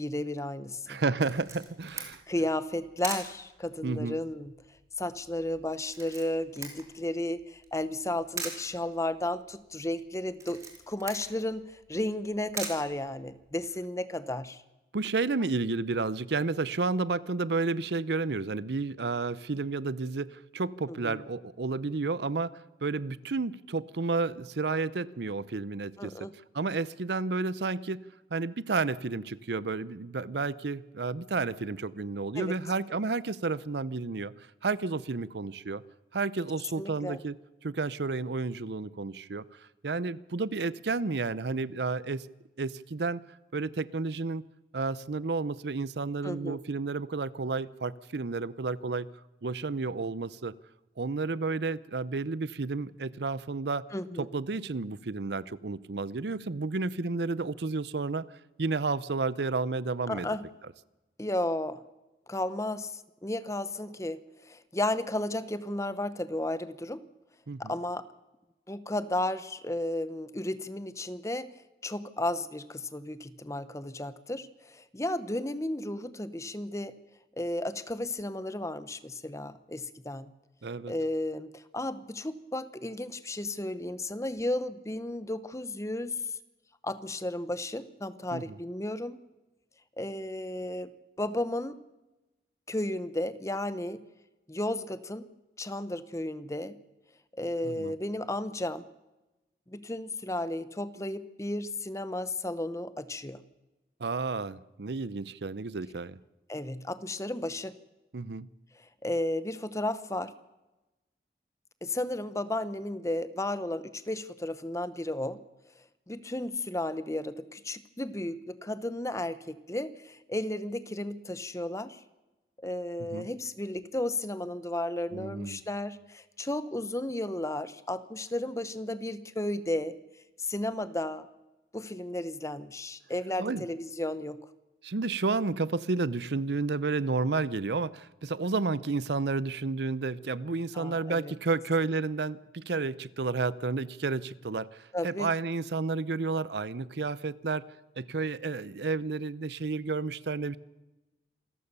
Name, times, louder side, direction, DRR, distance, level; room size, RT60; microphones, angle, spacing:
voice 1, 0.0-1.0 2.3-4.5 5.0-10.6 10.9-14.6 20.9-21.2 26.0-26.3 32.4-32.6 36.8-37.2 46.2-46.6 53.9-54.3 60.1-60.4 61.2-61.8 62.3-67.0 67.6-68.1 68.7-71.5 71.8-76.9 77.4-80.3 80.9-86.4 86.8-89.2 90.0-90.9 91.2-91.8 92.7-94.0 94.5-95.2 95.6-96.7 97.3-98.9 99.7-103.4 106.5-107.7 108.8-110.3 111.8-115.4 116.1-122.0 122.6-129.9 130.4-131.3 131.7-134.4 140.7-141.4 144.9-145.3, left 1 dB, 15° left, 14 dB, 0.9 m, -33 dB
voice 2, 0.9-2.2 3.8-4.2 14.9-26.1 26.5-28.0 28.3-35.8 36.1-37.3 37.6-42.3 42.6-43.2 43.5-44.4 44.7-49.1 49.4-50.5 51.0-53.9 54.2-58.2 58.6-60.3 67.5-67.6 80.6-80.9 88.3-88.6 97.6-97.9 104.0-106.2 108.1-108.5 123.1-123.3 125.1-125.6 133.4-133.6 134.8-147.7 148.0-150.6, right 3 dB, 75° right, 19 dB, 0.7 m, -31 dB
Camera, 1.2-13.7, right 4 dB, 20° right, 3.1 m, -43 dB
27.0 x 14.0 x 6.8 m, 1.0 s
head